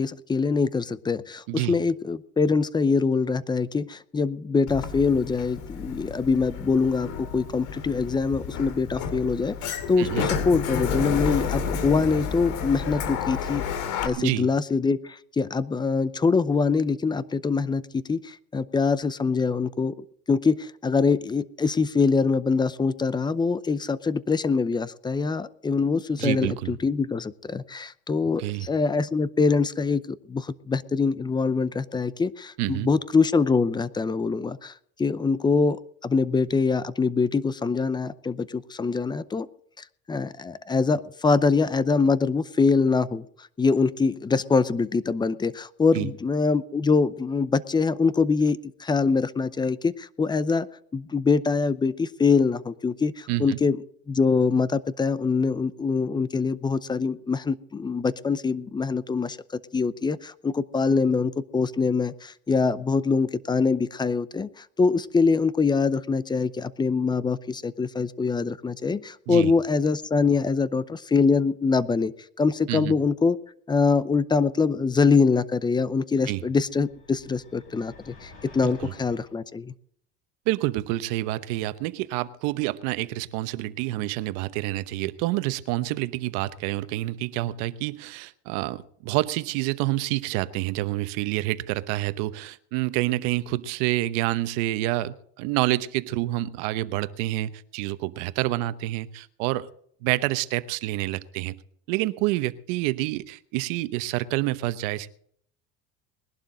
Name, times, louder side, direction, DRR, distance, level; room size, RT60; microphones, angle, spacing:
voice 1, 0.0-13.6 14.0-19.9 20.3-34.7 35.0-39.5 40.1-43.2 43.6-50.7 50.9-53.8 54.1-59.4 59.7-72.1 72.4-73.4 73.7-79.7, left 4 dB, 15° left, 17 dB, 0.6 m, -24 dB
Sliding door, 4.7-14.1, left 6 dB, 65° left, 2.4 m, -31 dB
voice 2, 10.0-10.3 14.2-14.5 26.2-26.7 28.4-28.7 32.6-32.9 45.9-46.1 53.3-53.6 69.3-69.5 72.7-72.9 76.3-76.4 78.6-78.9 80.5-99.7 100.0-101.6 101.9-105.1, right 17 dB, 80° right, 14 dB, 1.0 m, -28 dB
sound 1, 76.4-79.3, left 3 dB, 40° left, 6.4 m, -50 dB
20.5 x 11.5 x 3.9 m, 0.64 s
cardioid pair, 135°, 33 cm